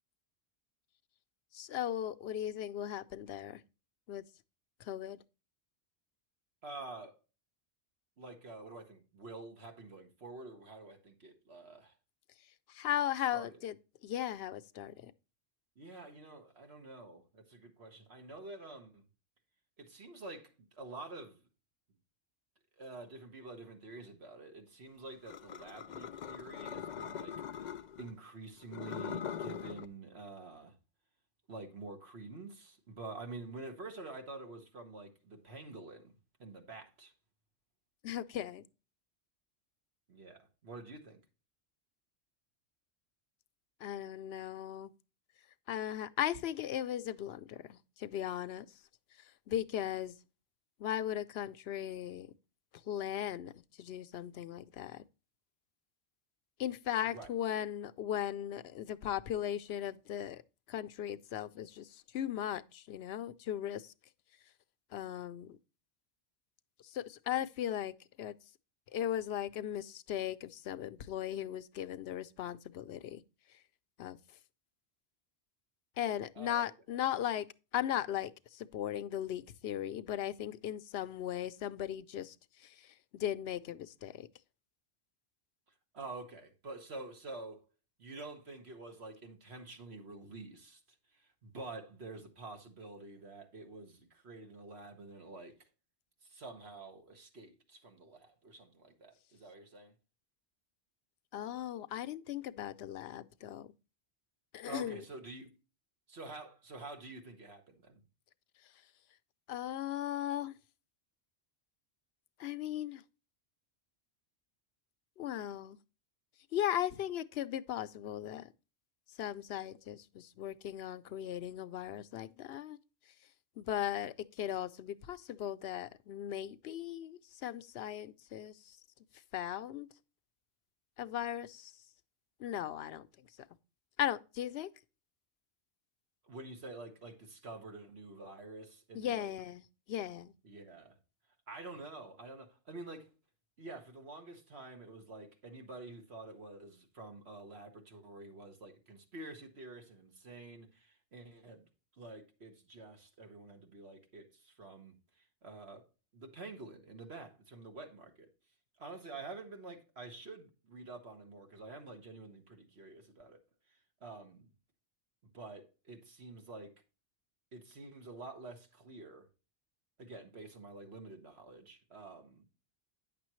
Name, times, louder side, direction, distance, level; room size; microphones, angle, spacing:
voice 1, 1.5-3.6 4.1-4.2 4.8-5.2 12.7-13.8 14.0-15.1 38.0-38.6 43.8-44.9 45.7-48.7 49.2-50.2 50.8-52.3 52.9-53.5 53.8-55.0 56.6-60.4 60.7-63.9 64.9-65.6 66.8-68.3 68.9-73.2 74.0-74.2 76.0-77.5 77.7-84.3 101.3-103.7 104.5-105.0 109.5-110.6 112.4-113.0 115.2-115.8 116.5-118.5 119.2-122.8 123.6-128.8 129.3-129.9 131.0-131.7 132.4-133.1 134.0-134.7 138.9-140.3, left 11 dB, 75° left, 0.8 m, -37 dB
voice 2, 6.6-7.2 8.2-12.0 13.3-13.6 15.8-19.0 19.8-21.4 22.8-30.8 31.5-36.1 36.4-37.1 40.1-41.2 57.0-57.3 76.4-76.7 85.9-87.7 88.0-90.8 91.1-95.7 96.2-99.9 104.7-105.5 106.1-108.0 136.2-139.3 140.4-141.0 141.5-143.1 143.6-155.9 156.1-158.3 158.8-163.4 163.7-164.5 165.2-166.8 167.5-169.3 170.0-172.4, right 3 dB, 70° right, 1.8 m, -48 dB
sound 1, 25.3-28.1 28.6-29.9, left 8 dB, 55° left, 0.5 m, -42 dB
9.5 x 6.8 x 3.1 m
omnidirectional pair, 1.1 m